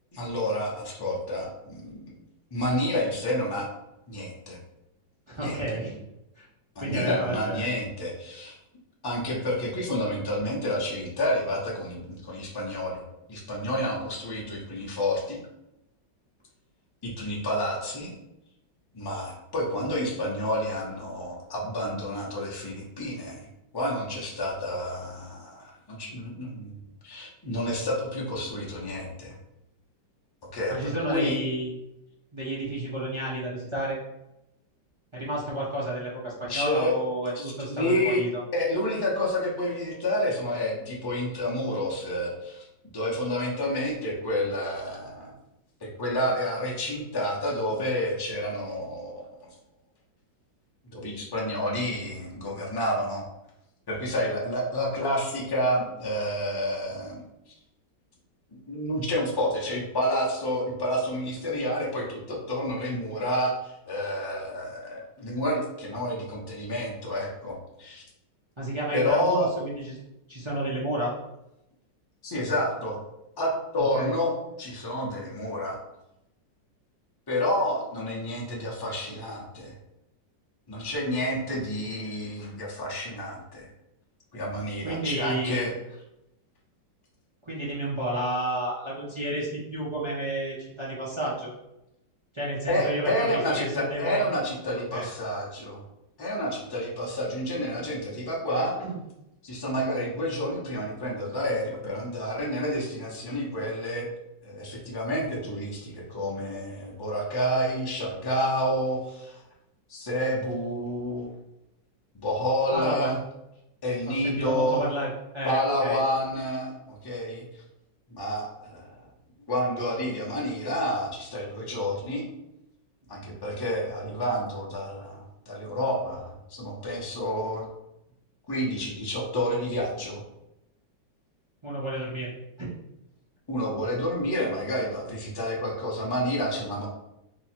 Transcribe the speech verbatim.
Allora, ascolta, mania in sé non ha niente. Ok. Mania non ha niente, anche perché qui fondamentalmente la civiltà è arrivata con, i- con gli spagnoli. Gli spagnoli hanno costruito i primi forti, i primi palazzi, ma poi quando gli spagnoli hanno abbandonato le Filippine, qua non c'è stata, non, c- non è stato più costruito niente, ok? Ma ci Per sono cui dei, degli edifici coloniali da visitare? È rimasto qualcosa dell'epoca spagnola c'è, o è tutto stato lì, demolito? è l'unica cosa che puoi visitare, insomma, è tipo Intramuros, eh, dove fondamentalmente è quella, è quell'area recintata dove c'erano, dove gli spagnoli governavano. Per cui sai, la, la- la classica, eh, non c'è un spot, c'è il palazzo, il palazzo ministeriale, poi tutto attorno le mura, eh, le mura chiamiamole di contenimento, ecco. Ma si chiama Però Intramuros, quindi ci, ci sono delle mura? sì, esatto, Ok. attorno ci sono delle mura, però non è niente di affascinante, non c'è niente di, di affascinante qui a Manila, c'è Quindi, anche... quindi dimmi un po', la, la consiglieresti più come città di passaggio? Cioè, nel senso, È, io l'ho è una capito che se città, è una devo... città di Ok. passaggio, è una città di passaggio. In genere la gente arriva qua, si sta magari due giorni prima di prendere l'aereo per andare nelle destinazioni quelle eh, effettivamente turistiche come Boracay, Siargao, Cebu, Ah, vabbè, Bohol, El ho sentito molto Nido, parlare. Eh, ok. Palawan, ok? Ma eh, quando arrivi a Manila ci stai due giorni, anche perché arrivando da- dall'Europa sono penso quindici diciotto ore di viaggio. Uno vuole dormire. Uno vuole dormire, magari va a visitare qualcosa a Manila, cioè, ma no-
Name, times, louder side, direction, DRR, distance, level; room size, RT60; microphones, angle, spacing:
voice 1, 0.1-2.1 2.5-3.7 4.1-4.6 5.4-5.6 6.7-8.6 9.0-13.0 13.3-15.4 17.0-18.1 18.9-23.5 23.7-26.8 27.0-29.4 30.5-31.4 36.4-36.9 37.3-38.2 38.5-42.7 42.9-45.3 46.0-49.2 50.9-53.2 53.9-57.2 58.5-68.0 68.9-69.5 72.2-73.0 73.4-75.8 77.3-79.7 80.7-83.7 84.3-85.7 92.7-95.8 96.2-98.8 99.4-104.1 104.4-109.4 109.9-111.3 112.1-113.2 113.8-114.8 115.4-116.7 117.0-117.4 118.1-118.9 119.5-122.3 123.1-127.6 128.5-130.2 133.5-136.9, equal, 30° left, -4 dB, 0.4 m, -29 dB
voice 2, 5.3-6.0 6.4-6.5 6.8-7.6 30.7-31.7 32.3-34.0 35.1-38.4 68.6-70.0 70.3-71.1 73.8-74.1 84.8-85.7 87.5-91.5 92.3-94.2 94.9-95.1 98.6-99.0 112.7-113.2 114.1-116.0 131.6-132.3 132.6-132.7, right 1 dB, 35° right, -7 dB, 0.4 m, -31 dB
3.0 x 2.8 x 4.4 m, 0.87 s
omnidirectional pair, 2.0 m